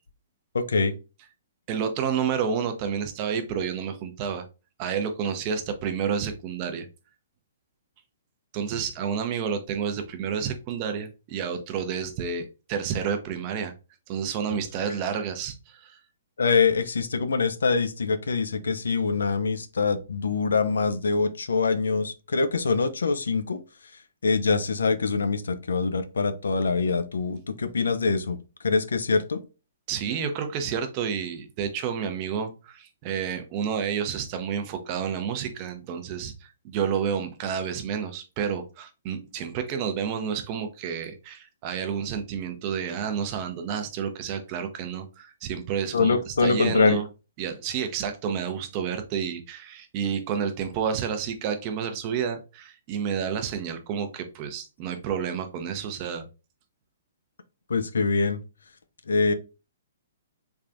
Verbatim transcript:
Ok. El otro número uno también estaba ahí, pero yo no me juntaba. A él lo conocí hasta primero de secundaria. Entonces, a un amigo lo tengo desde primero de secundaria y a otro desde tercero de primaria. Entonces, son amistades largas. Eh, existe como una estadística que dice que si una amistad dura más de ocho años, creo que son ocho o cinco, eh, ya se sabe que es una amistad que va a durar para toda la vida. ¿Tú, tú qué opinas de eso? ¿Crees que es cierto? Sí, yo creo que es cierto y de hecho mi amigo, eh, uno de ellos está muy enfocado en la música, entonces yo lo veo cada vez menos, pero mm, siempre que nos vemos no es como que hay algún sentimiento de, ah, nos abandonaste o lo que sea, claro que no, siempre es Todo como te lo, todo está lo contrario. yendo y a- sí, exacto, me da gusto verte y, y con el tiempo va a ser así, cada quien va a hacer su vida y me da la señal como que pues no hay problema con eso, o sea... Pues qué bien. Eh,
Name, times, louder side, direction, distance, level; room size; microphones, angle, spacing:
voice 1, 0.5-0.9 14.5-14.6 14.9-15.0 16.4-23.6 24.2-28.4 28.6-29.4 45.9-47.0 57.7-58.4 59.1-59.3, left 4 dB, 70° left, 0.4 m, -24 dB
voice 2, 1.7-4.4 4.8-6.9 8.5-13.7 14.1-16.0 29.9-47.0 47.4-56.3, right 7 dB, 35° right, 0.6 m, -30 dB
3.4 x 3.2 x 2.5 m
figure-of-eight pair, 120°, 0 cm